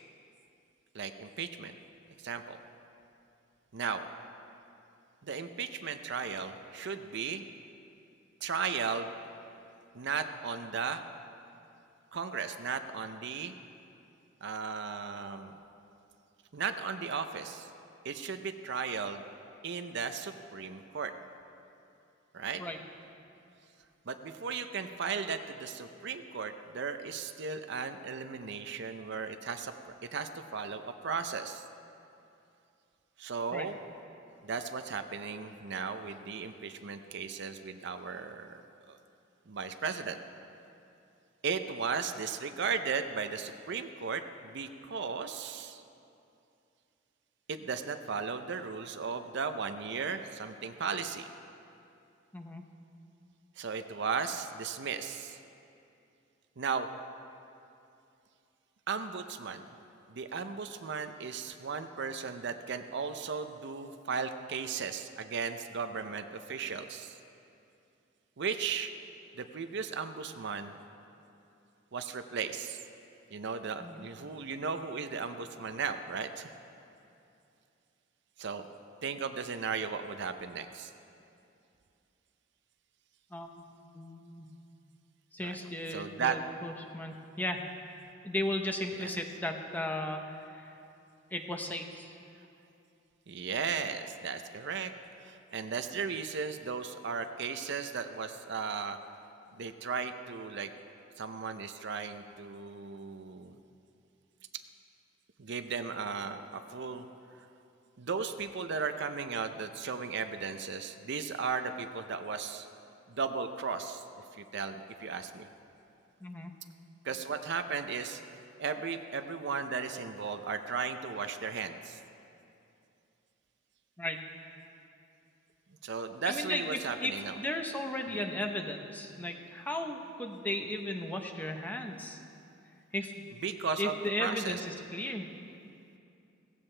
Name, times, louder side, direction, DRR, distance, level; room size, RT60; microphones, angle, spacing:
voice 1, 0.9-1.7 2.2-2.6 3.7-4.1 5.2-7.4 8.4-9.1 9.9-11.0 12.1-13.5 14.4-15.5 16.5-17.7 18.0-19.2 19.6-21.1 22.3-22.6 24.1-29.7 30.1-31.6 33.2-33.8 34.4-39.0 39.5-40.2 41.4-45.8 47.5-51.3 53.6-55.4 56.6-56.9 58.9-59.7 60.1-67.2 68.4-68.9 69.3-70.8 71.9-72.8 73.3-76.5 78.4-78.7 79.0-80.9 85.4-85.6 85.9-86.4 93.3-94.9 95.2-99.0 99.5-100.7 101.2-103.6 105.4-107.0 108.0-112.7 113.1-114.0 114.3-115.5 117.0-118.2 118.6-122.0 125.8-127.4 133.4-133.9 134.2-134.6, right 5 dB, 60° right, 9 dB, 0.6 m, -36 dB
voice 2, 83.3-84.5 85.3-87.6 88.2-90.8 91.3-92.1 116.2-116.5 124.0-124.2 126.3-132.2 132.9-133.4 133.8-135.3, left 1 dB, 10° left, 4 dB, 0.9 m, -36 dB
17.0 x 16.0 x 3.3 m, 2.7 s
head